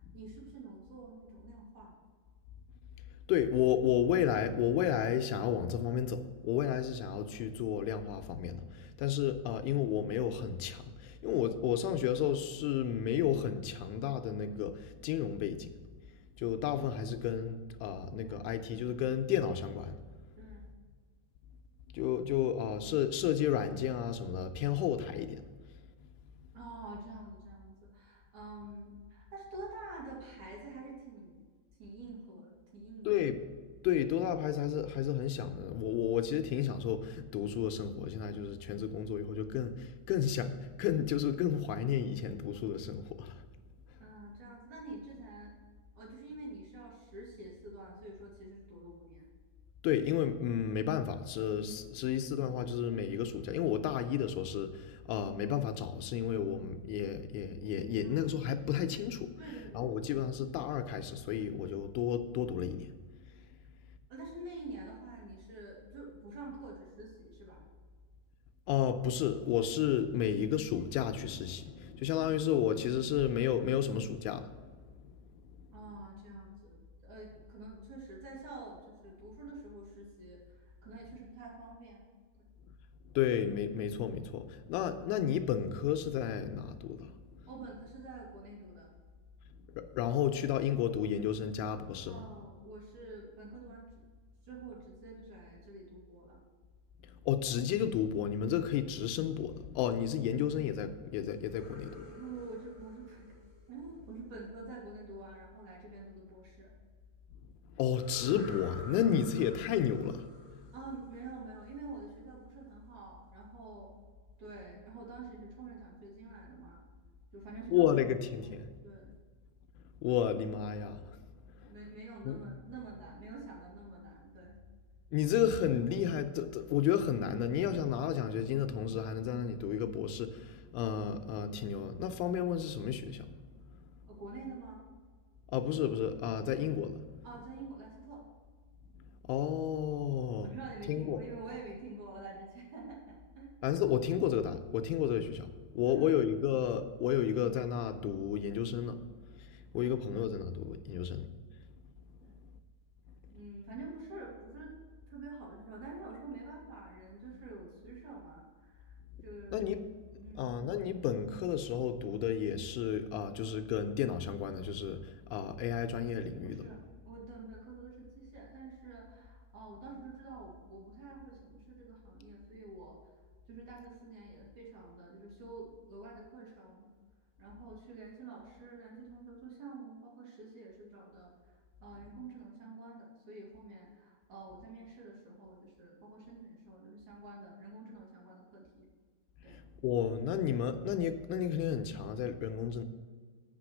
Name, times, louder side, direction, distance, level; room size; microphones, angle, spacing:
voice 1, 0.0-2.0 17.0-17.1 18.1-18.6 20.4-20.8 26.5-31.4 31.8-33.2 44.0-45.5 46.0-49.3 52.0-52.1 57.9-58.2 58.6-58.7 59.4-59.9 64.1-67.6 75.7-76.8 77.0-82.1 82.4-82.5 87.5-88.9 92.1-93.9 94.4-96.4 102.1-103.3 103.7-106.7 110.7-113.9 114.4-116.8 117.3-118.0 118.4-118.6 118.8-119.1 121.5-124.6 134.1-134.8 137.2-138.2 140.4-143.5 145.9-146.1 147.1-147.4 149.7-150.0 150.9-151.0 152.2-152.4 153.3-154.7 155.1-158.9 159.2-159.7 160.2-160.6 166.3-173.0 173.5-176.9 177.4-188.9 189.4-189.6, right 3 dB, 50° right, 2.6 m, -48 dB
voice 2, 3.3-15.7 16.4-20.0 21.9-25.4 33.1-33.4 33.8-43.4 49.8-59.3 59.7-62.9 68.7-75.2 75.6-75.7 83.2-87.5 89.7-92.3 97.0-102.1 107.8-110.3 117.7-118.7 119.8-121.2 121.6-121.7 122.2-122.5 125.1-133.4 133.8-133.9 135.5-137.2 139.0-140.5 140.9-141.2 143.6-149.0 149.3-151.3 159.2-159.3 159.5-159.8 160.4-166.7 189.5-192.8, left 9 dB, 85° left, 3.0 m, -32 dB
sound 1, 101.3-104.3 107.9-111.6, left 2 dB, 40° left, 2.3 m, -49 dB
8.4 x 6.0 x 6.2 m
omnidirectional pair, 5.6 m